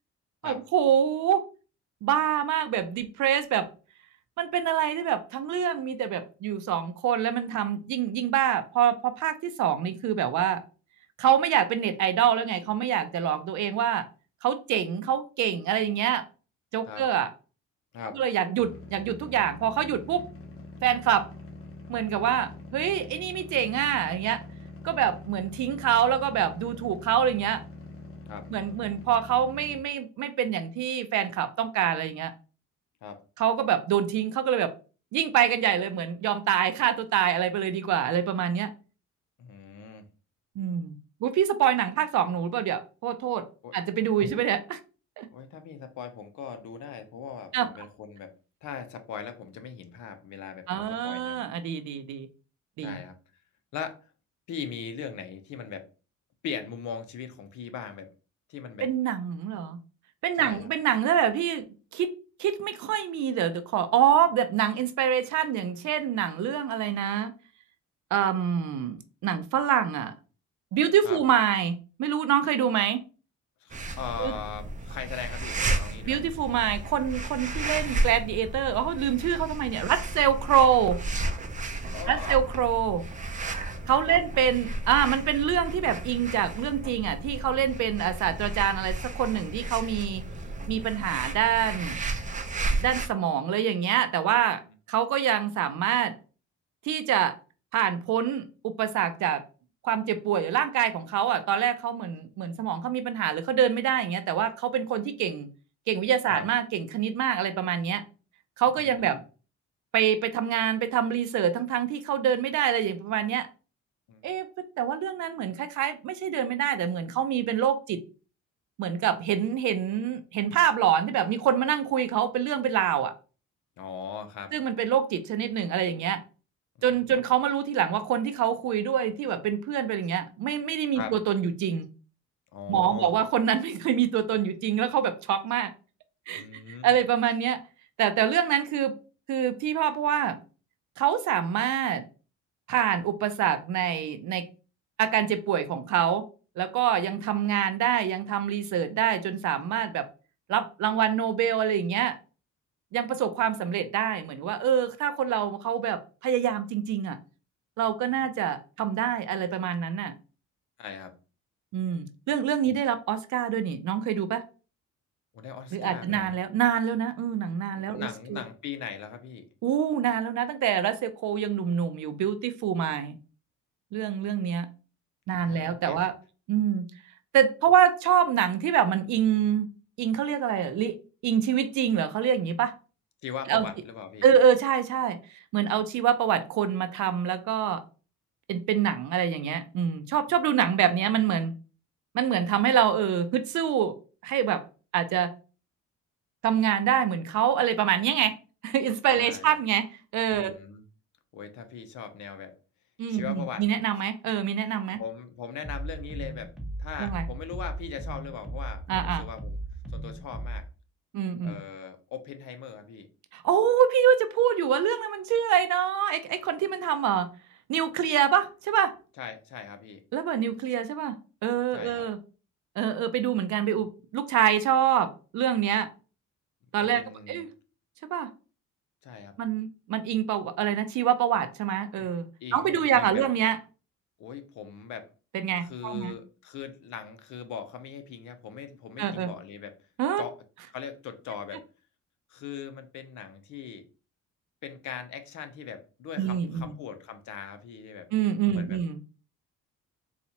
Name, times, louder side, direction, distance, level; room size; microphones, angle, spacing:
voice 1, 0.4-1.4 2.0-3.7 4.4-10.6 11.2-14.1 14.4-16.2 16.7-17.3 18.1-20.2 20.8-21.3 21.9-24.4 24.8-27.6 28.5-32.3 33.4-34.7 35.1-38.7 40.6-43.5 43.7-44.8 45.2-45.3 47.5-47.7 50.7-52.3 52.8-53.0 58.8-59.8 60.2-61.6 61.9-62.1 62.4-67.3 68.1-70.1 70.7-73.0 74.2-74.3 76.1-81.0 82.1-83.1 83.9-90.2 90.7-92.0 92.8-94.6 94.9-96.1 96.8-97.3 97.7-99.4 99.8-105.5 105.9-108.0 108.6-109.2 109.9-113.5 114.2-118.0 118.8-123.1 124.5-126.2 126.8-131.9 132.7-135.7 136.3-137.6 138.0-138.9 139.3-140.4 141.0-142.0 142.7-144.4 145.0-146.2 146.6-150.1 150.5-152.1 152.9-157.2 157.8-160.1 161.7-164.4 165.7-168.4 169.6-173.2 173.9-174.7 175.3-176.1 176.5-176.9 177.3-179.7 180.0-180.9 181.2-182.7 183.5-183.7 184.2-185.2 185.5-187.8 188.5-191.5 192.1-193.9 194.2-194.6 194.9-195.3 196.4-198.3 198.6-199.9 200.1-200.6 203.0-205.0 207.0-207.3 208.9-209.2 211.1-211.6 213.3-217.3 217.7-218.9 220.1-221.2 221.4-222.2 222.8-225.9 226.7-227.0 227.3-227.5 228.1-228.3 229.4-232.3 232.5-233.6 235.3-236.1 239.0-239.3 240.0-240.2 246.2-246.7 248.1-249.0, right 9 dB, 70° right, 0.6 m, -25 dB
sound 1, 18.6-29.8, left 2 dB, 45° left, 0.9 m, -44 dB
voice 2, 39.4-40.1 43.6-43.8 44.2-44.3 45.3-48.3 48.6-51.4 52.8-53.2 53.7-54.1 54.5-55.9 56.4-58.1 58.5-58.9 60.4-60.7 71.0-71.2 73.6-76.2 81.9-82.4 84.1-84.2 106.3-106.5 108.7-109.2 114.1-114.2 123.8-124.5 126.8-126.9 130.9-131.1 132.5-133.1 136.4-136.9 160.8-161.1 165.3-166.3 167.9-169.5 175.3-176.0 183.2-184.3 199.2-199.6 200.4-200.8 201.3-202.5 203.1-203.7 205.0-206.5 206.8-209.6 209.9-210.7 211.4-213.1 219.2-220.0 221.7-222.1 226.9-227.4 229.0-229.3 232.4-233.2 234.2-235.1 235.6-239.7 240.2-240.4 240.7-241.6 242.3-243.9 244.6-248.1 248.5-248.8, left 7 dB, 70° left, 0.7 m, -39 dB
sound 2, 73.7-93.1, right 2 dB, 25° right, 0.5 m, -33 dB
sound 3, 205.6-210.6, right 1 dB, ahead, 0.8 m, -36 dB
4.1 x 2.4 x 2.8 m
cardioid pair, 90°, 30 cm